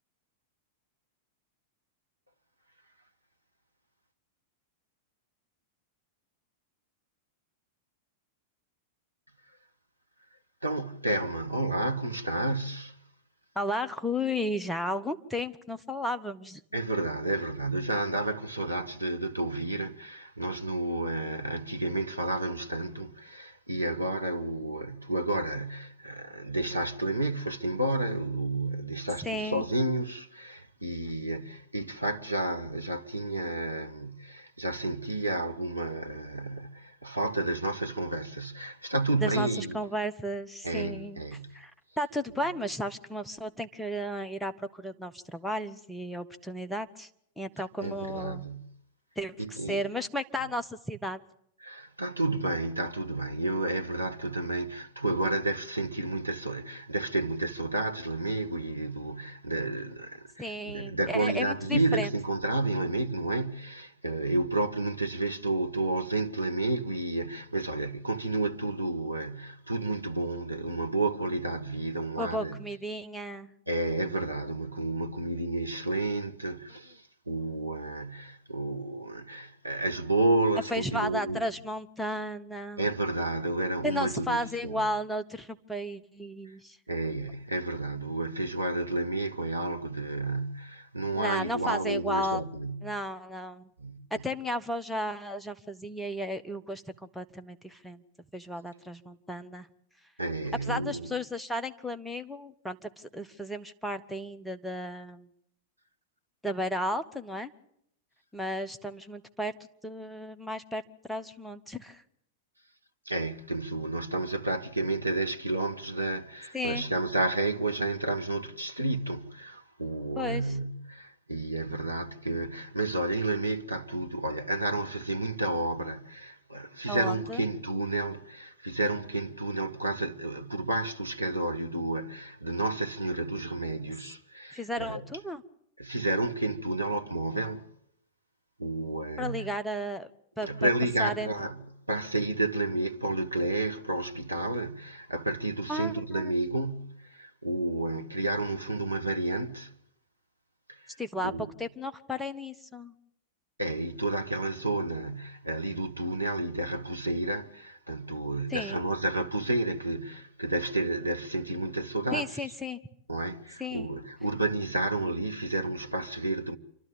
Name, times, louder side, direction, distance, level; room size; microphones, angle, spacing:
voice 1, 10.6-13.0 16.7-39.8 40.6-41.6 47.8-48.7 49.4-49.8 51.6-72.6 73.7-81.4 82.8-84.4 84.6-84.8 86.9-92.8 93.8-94.1 100.2-101.1 113.1-135.0 135.8-137.7 138.6-139.5 140.4-141.6 141.9-149.7 150.7-151.0 151.2-151.5 153.6-162.3 163.1-166.6, right 2 dB, 85° right, 1.0 m, -31 dB
voice 2, 13.5-16.6 29.2-29.7 39.2-41.2 41.5-41.7 42.0-47.1 47.4-48.4 49.2-51.2 60.4-62.1 72.2-73.5 80.7-82.8 83.8-86.8 91.2-92.4 92.8-93.7 94.1-96.8 97.1-98.0 98.3-99.7 100.7-105.3 106.4-107.5 108.3-109.5 109.8-110.8 111.1-112.0 116.5-116.8 120.2-120.6 126.9-127.4 134.5-135.4 139.2-140.1 140.4-140.7 141.0-141.3 145.7-146.3 151.0-152.9 158.5-158.8 162.1-162.8 163.6-163.9, equal, 5° left, 1.1 m, -34 dB
27.5 x 12.0 x 8.8 m
figure-of-eight pair, 95°, 0 cm